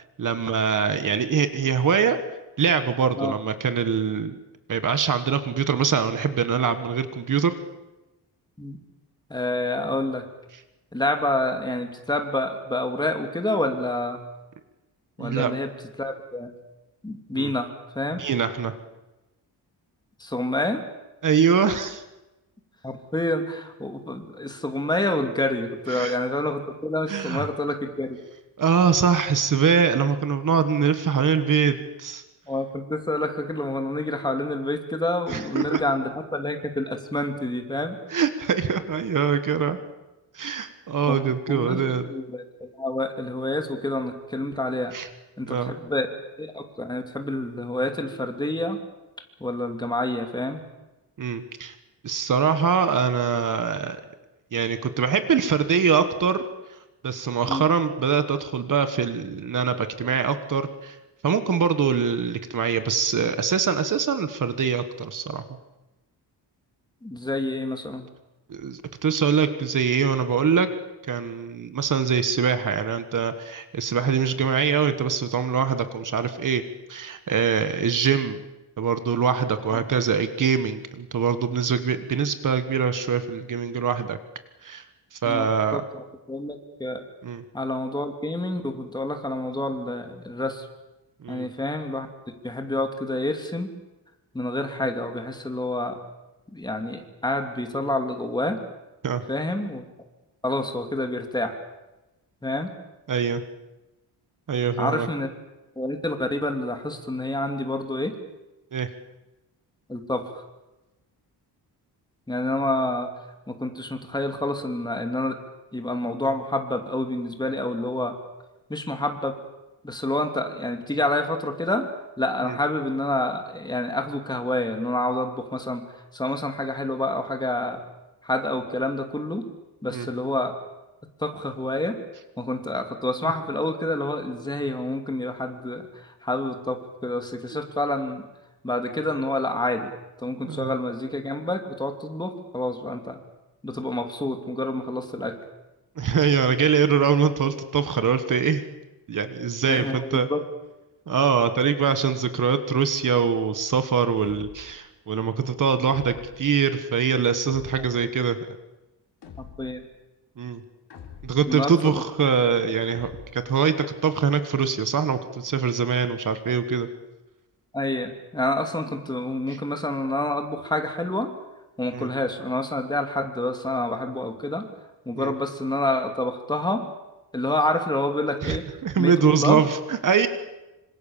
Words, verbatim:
لما يعني هي هي هوايه لعب برضه اه. لما كان ال... ما يبقاش عندنا كمبيوتر مثلا او نحب ان نلعب من غير كمبيوتر. آه، اقول لك، لعبة يعني بتتلعب ب- بأوراق وكده، ولا ولا اللي لا. هي بتتلعب مم. بينا، فاهم؟ مين احنا؟ السغماية. ايوه. حرفيا. و- السغماية والجري، كنت يعني لو كنت بتقول مش السغماية كنت أقول لك الجري. اه صح، السباق لما كنا بنقعد نلف حوالين البيت. وكنت لسه أقول لك، فاكر لما كنا نجري حوالين البيت كده ونرجع عند الحتة اللي هي كانت الأسمنت دي، فاهم؟ ايوه ايوه كده. اه طب كانت كده بمناسبة بعدين. الهوا- الهوايات وكده أنا اتكلمت عليها، أنت اه. بتحب إيه أكتر؟ يعني بتحب الهوايات الفردية ولا الجماعية، فاهم؟ امم الصراحة انا يعني كنت بحب الفردية اكتر، بس مم. مؤخرا بدأت ادخل بقى في ال... ان انا ابقى اجتماعي اكتر. فممكن برضو الاجتماعية، بس اساسا اساسا الفردية اكتر الصراحة. زي إيه مثلا؟ كنت لسه اقول لك زي ايه وانا بقول لك. كان مثلا زي السباحة، يعني انت السباحة دي مش جماعية أوي، انت بس بتعوم لوحدك ومش عارف ايه. آه الجيم برضه لوحدك، وهكذا. الجيمنج انت برضه بنسبة كبيرة، بنسبة كبيرة شوية في الجيمنج لوحدك. ف أنا بالظبط كنت بقول لك مم. على موضوع الجيمنج، وكنت أقول لك على موضوع ال- الرسم. مم. يعني فاهم، الواحد بيحب يقعد كده يرسم من غير حاجة، وبيحس اللي هو يعني قاعد بيطلع اللي جواه، آه. فاهم؟ خلاص هو كده بيرتاح، فاهم؟ ايوه ايوه عارف فاهمك. من الهوايات الغريبة اللي لاحظت إن هي عندي برضو إيه؟ ايه. الطبخ. يعني أنا ما ما كنتش متخيل خالص إن إن أنا يبقى الموضوع محبب أوي بالنسبة لي، أو اللي هو مش محبب، بس اللي هو أنت يعني بتيجي عليا فترة كده، لا أنا مم. حابب إن أنا يعني آخده كهواية، إن أنا عاوز أطبخ مثلا، سواء مثلا حاجة حلوة بقى أو حاجة حادقة والكلام ده كله. مم. بس اللي هو الطبخ هواية، وكنت كنت بسمعها في الأول كده اللي هو إزاي هو ممكن يبقى حد حابب الطبخ كده، بس اكتشفت فعلا بعد كده ان هو لا، عادي، انت ممكن تشغل مزيكا جنبك وتقعد تطبخ، خلاص بقى انت بتبقى مبسوط مجرد ما خلصت الاكل. ايوه انا جالي ايرور اول ما انت قلت الطبخ، انا قلت ايه يعني ازاي؟ فانت بالظبط. اه تاريخ بقى عشان ذكريات روسيا والسفر وال... ولما كنت بتقعد لوحدك كتير، فهي اللي اسست حاجة زي كده. حرفيا. مم. انت كنت من اكتر. بتطبخ آه، يعني ه- كانت هوايتك الطبخ هناك في روسيا صح؟ لما كنت بتسافر زمان ومش عارف ايه وكده. اي يعني انا اصلا كنت ممكن مثلا ان انا اطبخ حاجه حلوه وما مم. اكلهاش، انا مثلا اديها لحد بس انا بحبه او كده، مجرد مم. بس ان انا طبختها، اللي هو عارف اللي هو بيقول لك ايه، ميد ميد وذ وذ لاف. لاف. اي.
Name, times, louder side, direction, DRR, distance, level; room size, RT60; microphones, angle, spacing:
voice 1, 0.2-2.2 2.6-4.4 4.7-7.5 15.2-15.6 17.3-17.5 18.2-18.7 21.2-22.0 25.9-26.1 27.1-27.5 28.6-32.2 35.3-35.8 38.1-39.8 40.3-42.1 44.9-45.1 45.5-45.7 51.2-51.7 52.0-54.0 54.5-56.4 57.0-61.0 61.2-65.4 68.5-70.7 71.1-76.6 76.9-78.4 78.8-84.2 84.6-84.8 85.1-85.8 87.2-87.4 91.2-91.5 99.0-99.2 103.1-103.4 104.5-105.1 108.7-108.9 122.5-122.6 129.9-130.1 140.3-140.7 146.0-148.6 149.1-150.3 151.1-158.4 160.4-160.6 161.2-166.9 169.5-169.6 171.9-172.1 175.1-175.3 178.4-178.6 178.8-180.3, right 7 dB, 50° right, 10 dB, 1.5 m, -23 dB
voice 2, 9.3-10.2 10.9-14.2 15.2-15.7 16.0-16.5 17.0-17.7 17.9-18.2 20.2-20.8 22.8-28.2 32.5-38.0 41.1-44.9 45.4-46.1 46.4-48.8 49.4-50.6 57.5-57.6 67.0-68.1 79.7-79.8 85.2-87.0 87.5-90.7 91.3-92.1 92.4-93.7 94.3-96.0 96.5-98.6 99.3-99.8 100.4-101.6 102.4-102.7 104.8-105.3 105.8-108.1 109.9-110.4 112.3-113.1 113.5-115.4 115.7-118.2 118.7-119.4 119.8-121.9 122.2-127.8 128.2-129.5 129.8-130.5 131.2-132.0 132.4-138.2 138.6-139.9 140.2-143.2 143.6-145.4 149.7-150.4 159.4-159.8 161.5-162.0 162.6-162.7 167.7-171.3 171.8-174.7 175.1-176.8 177.3-178.6 179.0-179.6, left 1 dB, 10° left, 5 dB, 2.8 m, -28 dB
sound 1, 154.2-154.8 155.9-156.5 157.5-158.1 159.2-159.9 160.9-161.6 162.9-163.6, left 7 dB, 75° left, 3.5 m, -45 dB
26.5 x 26.0 x 7.3 m, 1.0 s
wide cardioid pair, 155°, 41 cm